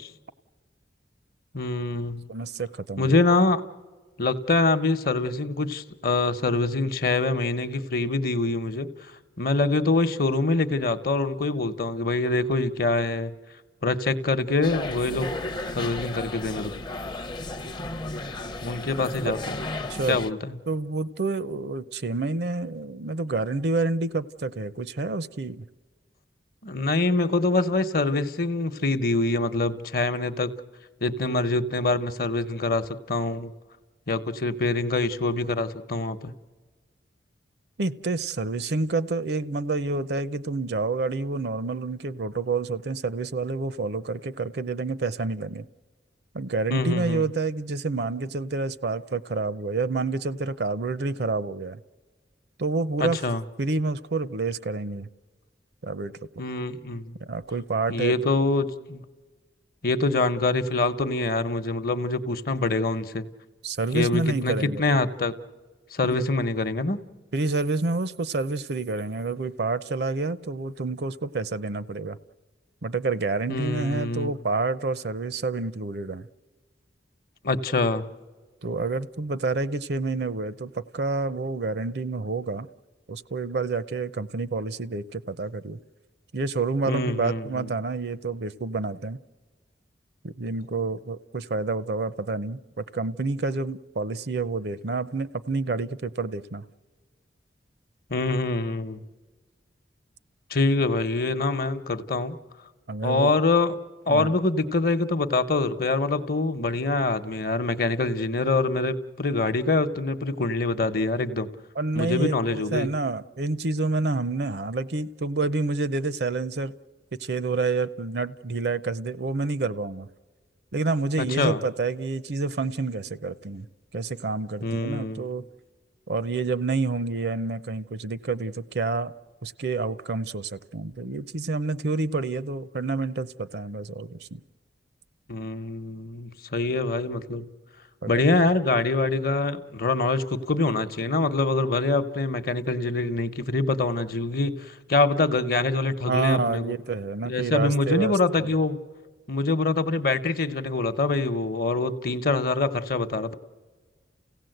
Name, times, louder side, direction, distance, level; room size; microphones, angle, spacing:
voice 1, 1.5-2.3 3.0-3.6 4.2-8.9 9.4-13.3 13.8-15.3 15.7-16.8 18.6-19.6 20.1-20.6 26.6-30.5 31.0-33.5 34.1-36.3 46.7-47.3 53.0-53.4 56.4-57.2 57.9-59.0 59.8-63.3 63.9-65.3 65.9-67.0 73.5-74.3 77.4-78.1 86.9-87.7 98.1-99.0 100.5-102.4 103.0-103.8 104.1-111.5 111.9-112.9 121.2-121.6 124.6-125.2 135.3-137.5 138.1-146.7 147.2-148.8 149.3-153.3, left 3 dB, 50° left, 0.9 m, -25 dB
voice 2, 2.3-3.2 19.2-19.3 19.9-20.2 20.7-25.7 37.8-45.7 46.3-51.8 52.6-53.2 53.6-55.1 55.8-56.1 57.3-58.1 63.6-65.0 66.0-66.1 67.3-72.2 72.8-76.3 78.6-82.7 83.1-85.8 86.3-89.2 90.2-96.6 102.9-103.4 104.1-104.3 111.8-116.7 117.2-120.1 120.7-123.7 123.9-125.4 126.1-129.1 129.4-134.4 138.0-138.2 146.1-148.5, right 3 dB, 60° right, 0.6 m, -28 dB
sound 1, 14.6-20.3, left 2 dB, 25° left, 0.6 m, -34 dB
30.0 x 16.5 x 7.8 m
head